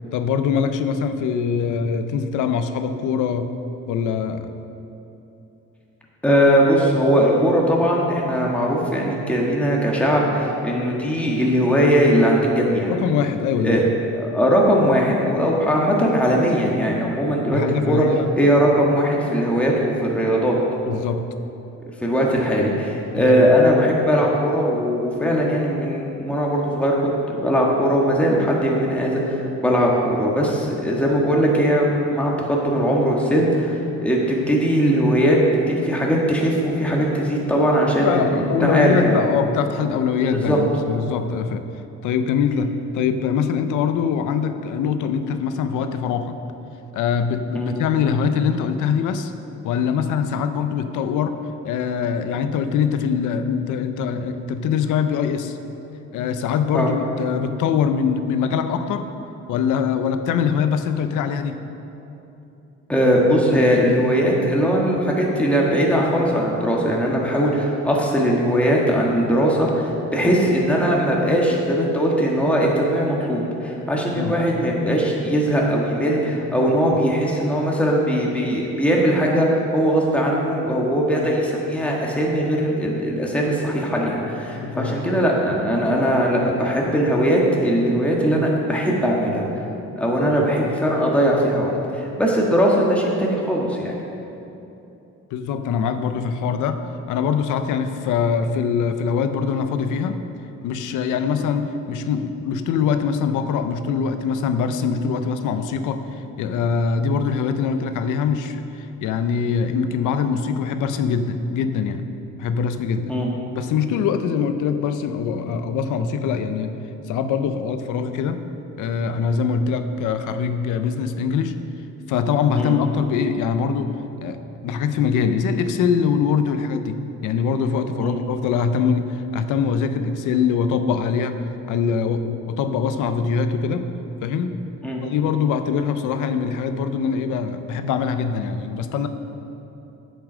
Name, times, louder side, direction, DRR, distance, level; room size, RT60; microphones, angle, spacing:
voice 1, 0.1-3.5 3.9-4.5 12.8-13.8 17.5-18.3 20.9-21.3 23.1-23.5 38.0-41.6 42.0-46.4 46.9-49.3 49.6-51.4 51.6-55.6 56.1-59.1 59.5-61.6 74.1-74.3 76.6-77.0 84.6-84.9 90.2-90.5 95.3-100.2 100.6-112.1 112.4-113.1 113.5-116.7 117.1-118.5 118.8-121.6 122.1-124.0 124.2-131.4 131.7-133.9 134.2-134.5 135.0-139.1, left 6 dB, 90° left, 9 dB, 0.7 m, -23 dB
voice 2, 6.2-12.9 13.6-13.8 14.2-18.1 18.4-20.6 22.0-35.4 35.7-39.2 40.3-40.6 47.5-47.7 56.7-56.9 62.9-89.4 90.0-93.9 113.1-113.3 122.6-122.7 128.0-128.2 134.8-135.0, equal, 5° left, -3 dB, 1.5 m, -20 dB
8.5 x 7.4 x 6.2 m, 2.9 s
cardioid pair, 90°, 30 cm